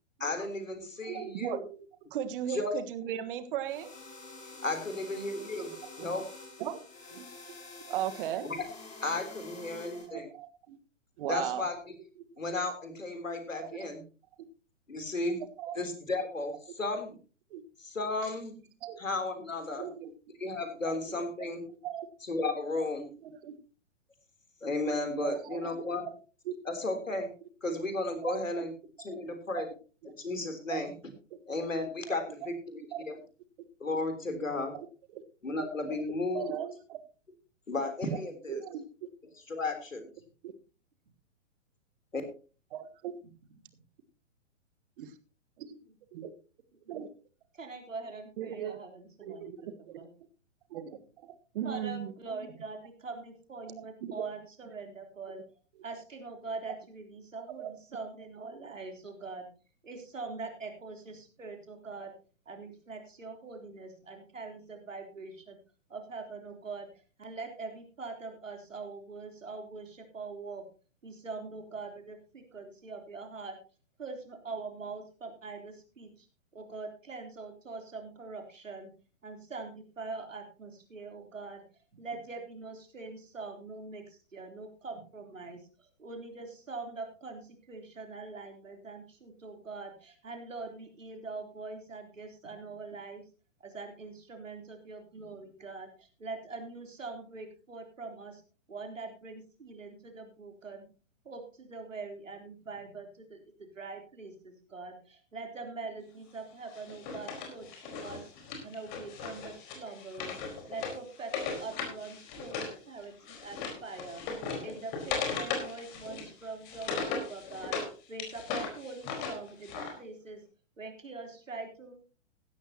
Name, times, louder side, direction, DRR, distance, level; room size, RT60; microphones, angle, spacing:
voice 1, 0.2-1.6 2.5-2.7 4.6-5.7 6.0-6.2 8.4-8.6 9.0-10.3 11.3-11.8 12.4-14.0 14.9-15.4 15.8-17.2 17.8-18.6 19.0-19.9 20.4-21.6 22.2-23.1 24.6-26.1 26.7-27.3 27.6-28.7 29.0-29.7 30.2-30.9 31.5-33.2 33.8-34.7 35.4-36.5 37.7-38.6 39.5-40.1 42.1-42.2, left 2 dB, 85° left, 6 dB, 3.6 m, -34 dB
voice 2, 1.0-3.9 6.0-6.1 6.6-6.7 7.1-7.3 7.9-8.5 9.9-10.8 11.2-11.6 13.6-13.9 15.6-15.7 17.5-17.6 18.8-19.0 19.8-20.1 21.1-21.2 21.4-21.5 21.8-22.1 22.7-22.9 23.2-23.6 25.2-25.8 26.4-26.5 28.2-28.6 29.1-29.2 29.5-29.6 30.0-30.1 30.7-30.8 32.1-32.2 32.9-33.0 34.3-34.5 35.1-35.2 36.3-37.0 38.5-38.8 40.4-40.5 42.7-43.1 45.0-45.1 46.1-46.3 46.9-47.1 48.4-48.8 49.2-50.0 50.7-51.0 51.5-52.4 54.0-54.2 57.6-57.7 58.7-58.8, right 10 dB, 40° right, 11 dB, 1.5 m, -37 dB
sound 1, 3.6-10.0, left 3 dB, 20° left, 5.9 m, -48 dB
voice 3, 47.5-49.7 50.0-50.1 51.6-55.4 55.8-59.5 59.8-62.1 62.5-65.6 65.9-66.9 67.2-70.6 71.0-73.6 74.0-76.3 76.5-78.9 79.2-81.6 81.9-93.2 93.6-98.4 98.7-100.9 101.3-108.3 108.6-114.2 114.6-117.8 118.1-120.4 120.8-121.9, right 3 dB, 75° right, 4 dB, 3.7 m, -43 dB
Wood, 106.7-112.8 113.0-117.9 118.2-119.9, left 5 dB, 40° left, 4.5 m, -37 dB
16.0 x 12.5 x 2.9 m, 0.36 s
figure-of-eight pair, 120°, 38 cm